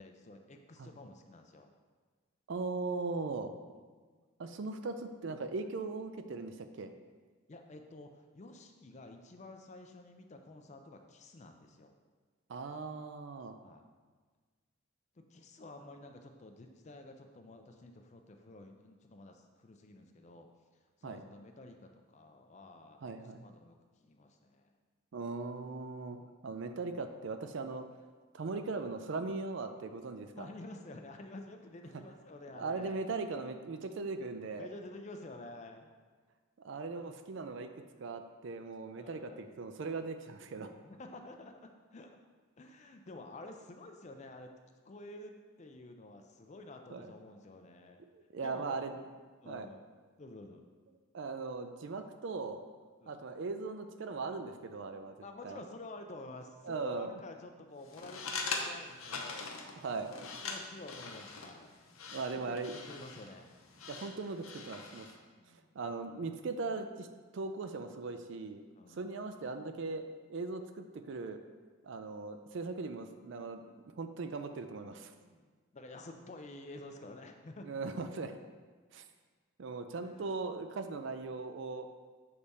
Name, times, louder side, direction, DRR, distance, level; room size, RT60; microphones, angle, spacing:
voice 1, 0.0-1.7 3.9-4.1 7.5-11.9 13.6-13.8 15.2-20.5 21.0-24.7 26.1-26.4 30.4-33.2 34.6-35.9 39.0-39.5 40.8-42.2 42.6-44.5 44.8-48.0 48.4-48.8 49.4-49.8 50.2-50.6 53.0-53.2 55.2-59.4 60.0-61.7 62.3-63.5 65.3-65.7 68.8-69.1 75.2-77.7 80.0-80.4, left 2 dB, 35° left, 5 dB, 0.4 m, -50 dB
voice 2, 2.5-3.5 4.4-6.9 12.5-13.6 21.0-21.2 23.0-23.4 25.1-27.9 28.3-30.5 32.5-34.7 36.6-37.7 38.0-40.7 46.9-47.1 48.1-48.9 49.5-49.7 51.1-52.7 53.1-55.2 55.4-55.6 56.6-57.1 59.8-60.1 62.1-62.7 63.9-65.1 65.7-67.1 67.3-68.6 68.9-70.0 70.3-71.4 71.8-73.6 74.0-75.1 77.6-78.3 78.9-79.0 79.6-81.9, right 3 dB, 60° right, 8 dB, 0.4 m, -39 dB
sound 1, 57.9-65.2, left 4 dB, 80° left, 0.7 m, -43 dB
6.7 x 3.5 x 4.1 m, 1.5 s
head